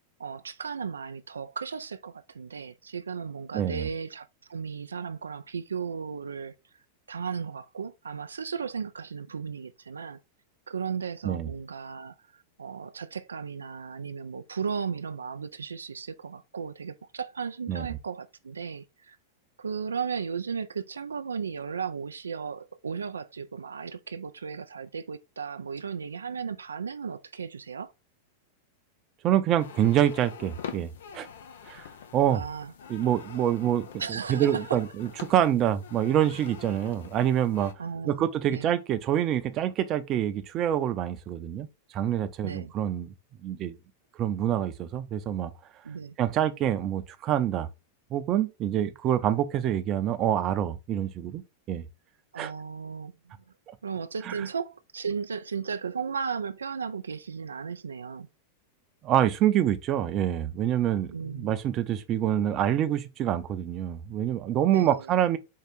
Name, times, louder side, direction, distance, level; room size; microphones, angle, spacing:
voice 1, 0.2-6.5 7.1-10.2 10.7-19.2 19.6-27.9 32.3-32.7 34.0-34.8 37.8-38.7 42.4-42.7 45.8-46.2 52.3-53.4 53.8-58.3 61.1-61.5 64.7-65.1, right 6 dB, 85° right, 0.3 m, -35 dB
voice 2, 3.5-3.9 11.2-11.5 17.7-17.9 29.2-31.3 31.7-31.9 32.1-32.4 32.9-37.7 38.1-41.7 41.9-43.1 43.4-43.7 44.2-45.5 46.2-47.7 48.1-51.8 52.4-52.5 53.7-53.8 54.3-54.4 59.0-65.4, right 11 dB, 40° right, 0.6 m, -26 dB
sound 1, 29.6-37.7, left 8 dB, 70° left, 0.6 m, -45 dB
4.7 x 2.4 x 4.4 m
hypercardioid pair, 95°, 0 cm